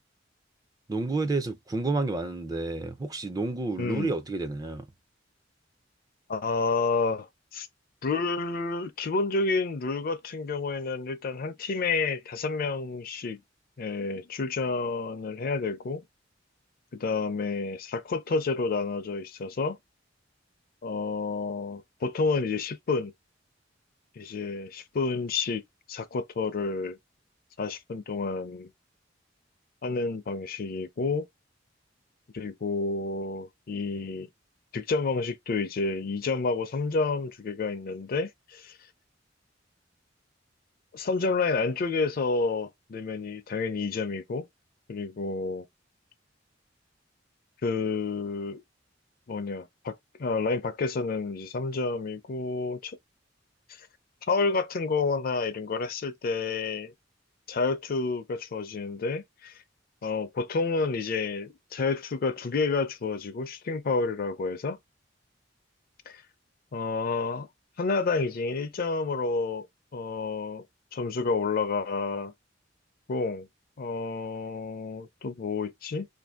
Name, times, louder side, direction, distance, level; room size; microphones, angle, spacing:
voice 1, 0.9-4.9, right 3 dB, 20° right, 0.4 m, -30 dB
voice 2, 3.8-4.1 6.3-7.7 8.0-13.4 13.8-16.0 16.9-19.8 20.8-23.1 24.2-25.6 25.9-27.0 27.6-28.7 29.8-31.2 32.3-34.3 34.7-38.8 40.9-44.5 44.9-45.7 47.6-48.6 49.3-53.0 54.3-56.9 57.5-59.5 60.0-64.8 66.1-66.2 66.7-67.5 67.8-69.7 69.9-70.6 70.9-72.3 73.1-73.5 73.8-76.1, left 4 dB, 50° left, 0.5 m, -29 dB
2.6 x 2.4 x 3.4 m
head